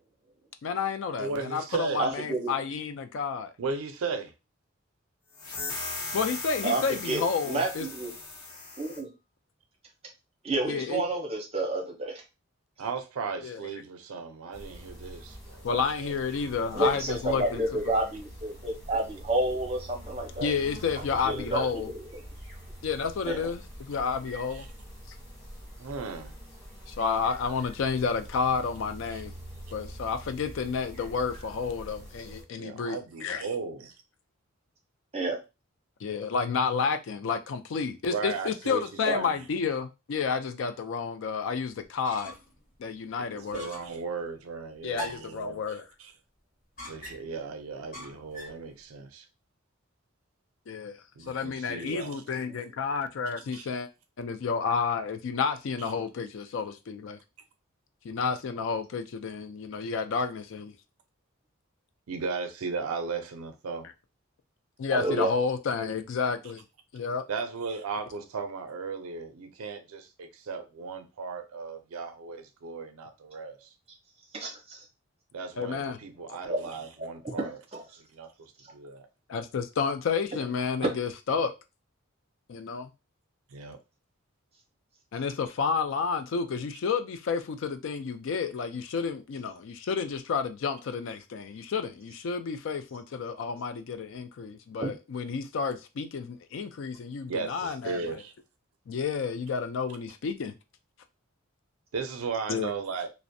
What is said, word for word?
Man, I ain't know that, what man. I put on my name, Ayin Akkad. What did he say? Well, he say, he I say, behold. Matthew, yeah, we yeah, was going it, over this the other day. I was probably yeah. asleep or something. I didn't hear this. Well, I ain't hear it either. What I just looked into it. I be whole or something like that. Yeah, it said if your eye be whole. Yeah, that's what yeah. it is. If your eye be whole. Hmm. So I, I want to change that Akkad on my name. But so I forget the net, the word for whole though in, in Hebrew. Yeah. Yeah, like not lacking, like complete. It's right, it's, it's still the same idea. Yeah, I just got the wrong. Uh, I used the Akkad, that united it's word. The wrong words, right? Yeah, yeah, I used the wrong word. Yeah, yeah, I be whole. That makes sense. Yeah, so that means that evil thing in contrast. He's saying, and if your eye, if you're not seeing the whole picture, so to speak, like if you're not seeing the whole picture, then you know you got darkness in you. You gotta see the Aleph and the Tho. You gotta see the whole thing, exactly. Yeah. That's what I was talking about earlier. You can't just accept one part of Yahweh's glory, not the rest. That's why hey, people idolize one part. So you're not supposed to do that. That's the stuntation, man. They get stuck. You know? Yeah. And it's a fine line too, because you should be faithful to the thing you get. Like you shouldn't, you know, you shouldn't just try to jump to the next thing. You shouldn't. You should be faithful until the Almighty get an increase. But when He starts speaking increase and you yes, denying that, like, yeah, you got to know when He's speaking. This is why I know, like,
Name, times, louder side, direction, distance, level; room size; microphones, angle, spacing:
voice 1, 0.6-3.5 6.1-7.9 10.6-11.0 13.4-13.6 15.6-17.6 20.4-21.9 22.8-24.7 26.9-29.3 29.7-33.4 36.0-42.3 42.8-43.7 44.8-45.9 50.7-51.0 51.3-53.9 54.2-57.2 58.0-60.7 64.8-66.6 66.9-67.2 75.6-76.0 79.3-81.5 82.5-82.9 85.1-98.0 98.9-100.5 102.5-102.7, left 5 dB, 60° left, 0.3 m, -30 dB
voice 2, 1.2-2.1 3.6-4.3 12.8-16.1 24.5-24.7 25.8-26.4 29.1-29.2 32.6-33.9 38.1-38.8 39.1-39.4 43.4-45.6 46.0-46.1 46.9-49.3 51.2-52.2 53.5-53.7 62.1-63.9 67.3-73.7 75.3-77.6 77.9-79.1 83.5-83.8 97.3-98.3 101.9-103.1, right 4 dB, 80° right, 0.4 m, -36 dB
voice 3, 2.0-2.5 6.6-8.1 8.8-9.1 10.4-12.2 16.7-20.5 21.2-22.1 23.2-23.4 35.1-35.4 39.1-39.2 64.9-65.3 74.3-74.8 76.4-76.6 77.4-77.8 94.8-94.9, right 2 dB, 30° right, 0.6 m, -30 dB
slope crash, 5.3-9.0, left 3 dB, 90° left, 0.8 m, -38 dB
sound 1, 14.5-32.4, equal, 20° left, 1.2 m, -45 dB
sound 2, 41.8-42.6 42.9-43.0 43.5-44.0 44.9-45.4 46.8-47.4 47.9-48.6, equal, 40° left, 1.1 m, -42 dB
2.5 x 2.1 x 2.6 m
head